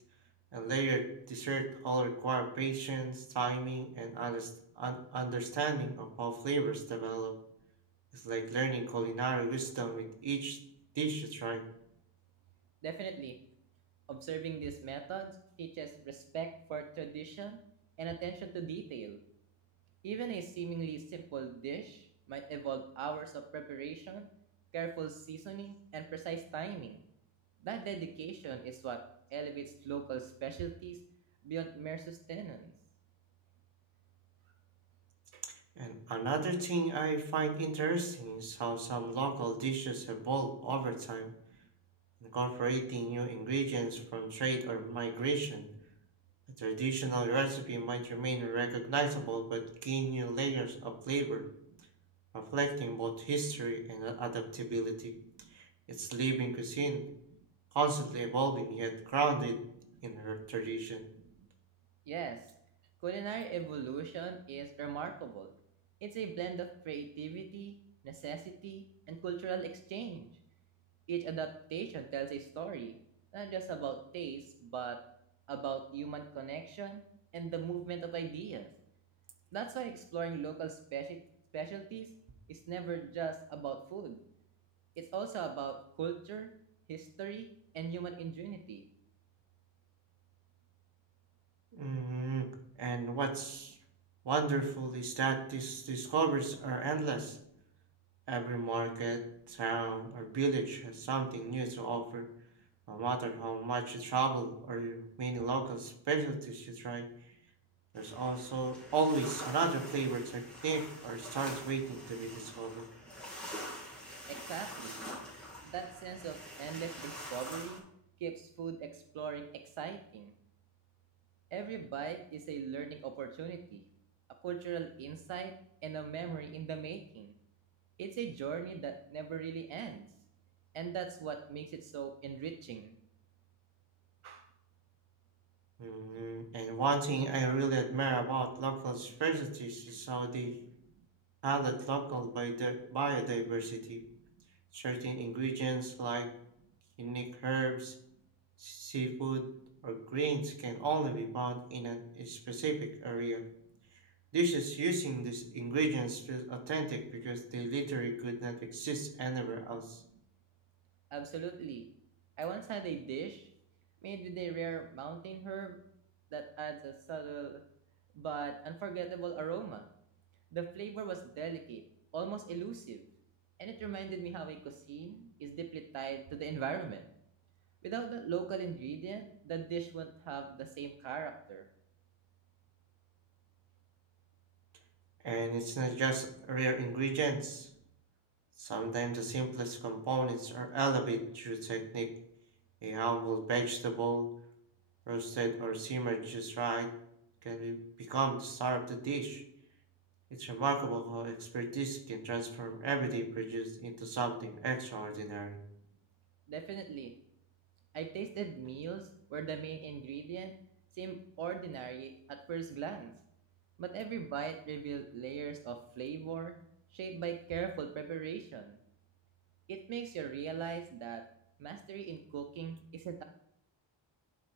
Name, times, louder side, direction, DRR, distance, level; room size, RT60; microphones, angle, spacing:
voice 1, 0.5-4.5 4.8-7.3 8.1-10.6 10.9-11.6 35.8-41.3 42.2-45.7 46.6-51.4 52.3-55.1 55.5-57.0 57.7-59.6 60.0-61.1 91.7-92.5 92.8-93.8 94.2-97.4 98.3-102.2 102.9-107.1 107.9-112.8 135.8-140.6 141.4-144.0 144.7-146.3 147.0-147.9 148.6-149.5 149.8-153.4 154.3-160.0 185.2-187.7 188.6-192.1 192.8-194.3 195.1-196.9 197.4-199.4 200.4-205.6, right 4 dB, 60° right, 5 dB, 1.2 m, -34 dB
voice 2, 12.8-13.4 14.1-17.6 18.0-19.2 20.0-24.3 24.7-27.0 27.6-29.0 29.3-31.0 31.4-32.7 35.3-35.4 62.1-62.5 63.0-65.5 66.0-67.7 68.0-70.3 71.1-72.9 73.3-75.0 75.5-77.0 77.3-78.7 79.5-81.2 81.5-82.1 82.5-84.2 85.0-86.5 86.9-87.5 87.7-88.8 114.3-115.0 115.6-117.8 118.2-120.3 121.5-123.8 124.4-125.5 125.8-127.3 128.0-130.1 130.7-132.9 134.2-134.5 136.1-136.3 161.1-161.9 162.4-163.5 164.0-165.8 166.3-167.6 168.1-169.8 170.5-171.8 172.1-173.1 173.6-177.0 177.8-181.6 206.5-207.1 207.9-210.5 210.9-213.1 213.8-216.6 216.9-218.8 219.7-221.2 221.6-223.2, right 8 dB, 85° right, 7 dB, 0.7 m, -40 dB
sound 1, 107.9-117.8, equal, ahead, 2.1 m, -46 dB
11.0 x 4.1 x 4.5 m, 0.72 s
wide cardioid pair, 165°, 47 cm